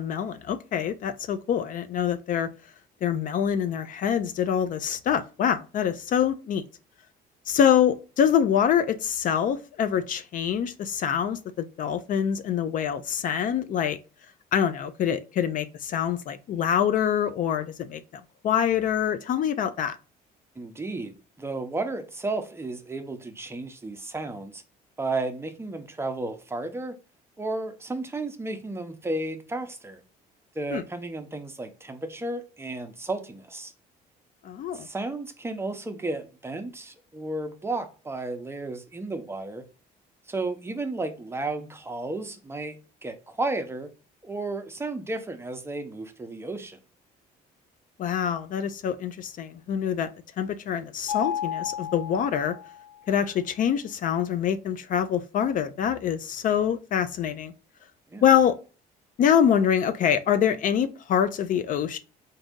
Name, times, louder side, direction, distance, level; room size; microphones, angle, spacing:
voice 1, 0.0-2.5 3.0-6.6 7.5-14.0 14.5-18.0 18.4-20.0 30.7-30.8 34.4-34.9 48.0-50.1 50.4-52.6 53.1-57.5 58.2-58.6 59.2-62.0, left 8 dB, 50° left, 0.4 m, -25 dB
voice 2, 20.6-24.6 25.0-26.9 27.4-30.0 30.5-33.7 34.7-39.6 40.3-42.8 43.0-43.9 44.2-46.8 58.1-58.2, right 2 dB, 15° right, 0.6 m, -33 dB
Mallet percussion, 51.1-53.1, left 10 dB, 80° left, 0.9 m, -33 dB
3.9 x 2.6 x 3.6 m
cardioid pair, 110°, 17 cm